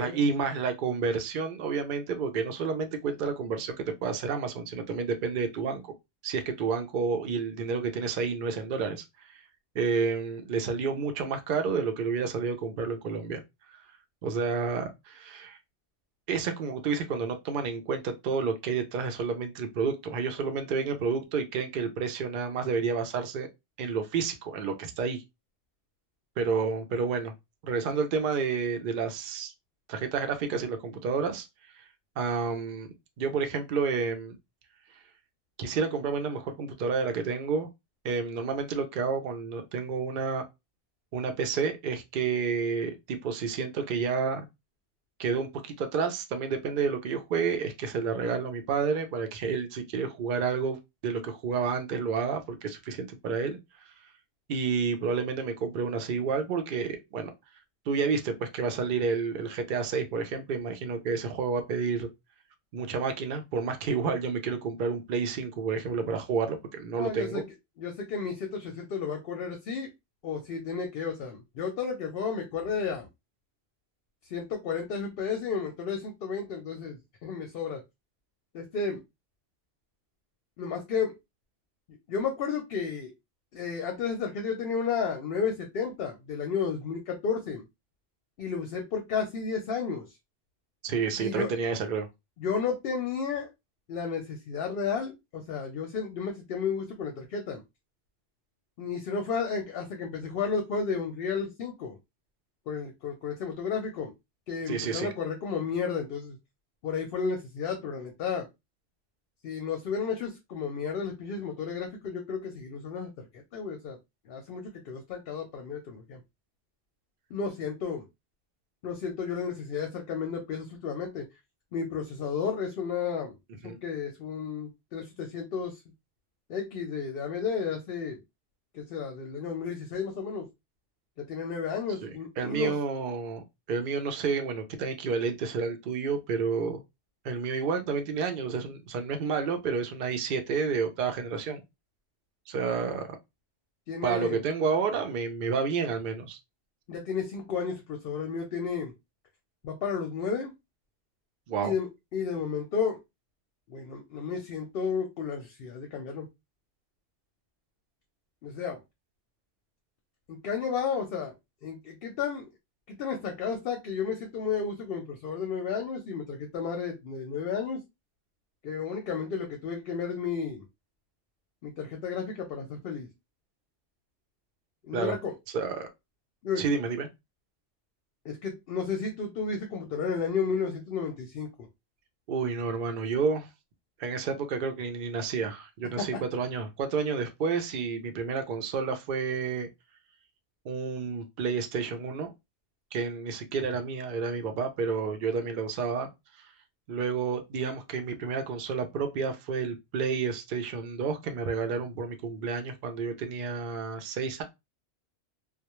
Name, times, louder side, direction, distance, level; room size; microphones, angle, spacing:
voice 1, 0.0-5.8 6.2-9.4 9.7-13.4 14.2-15.6 16.3-23.5 23.8-25.2 26.4-27.3 27.6-29.5 29.9-31.4 32.2-32.9 33.2-34.4 35.6-37.7 38.0-40.4 41.1-44.4 45.2-50.8 51.0-53.6 54.5-57.3 57.9-62.1 62.7-67.4 90.8-92.1 104.7-105.1 123.6-123.8 132.0-132.1 132.4-136.8 137.2-141.6 142.5-143.1 144.0-146.4 151.5-151.7 174.9-175.2 175.5-175.9 176.6-177.1 182.3-183.5 184.0-189.7 190.6-192.3 192.9-196.1 196.9-204.4, right 5 dB, 60° right, 0.6 m, -30 dB
voice 2, 67.0-67.4 67.8-69.9 70.2-73.1 74.3-77.8 78.5-79.0 80.6-81.1 82.1-83.1 83.5-87.6 88.4-90.1 91.2-91.5 92.4-93.5 93.9-97.6 98.8-102.0 102.7-104.1 104.5-106.4 106.8-108.5 109.4-114.0 114.3-116.2 117.3-118.0 118.8-121.2 121.7-123.3 123.6-125.8 126.5-128.2 128.7-130.5 131.2-132.7 143.9-144.4 146.9-148.9 149.6-150.5 151.6-153.0 153.7-156.3 158.4-158.8 160.3-161.3 161.6-162.5 162.9-167.8 168.6-170.6 171.6-173.1 174.8-175.3 176.4-176.6 178.2-181.5, left 6 dB, 65° left, 0.7 m, -32 dB
2.2 x 2.0 x 2.9 m
omnidirectional pair, 1.1 m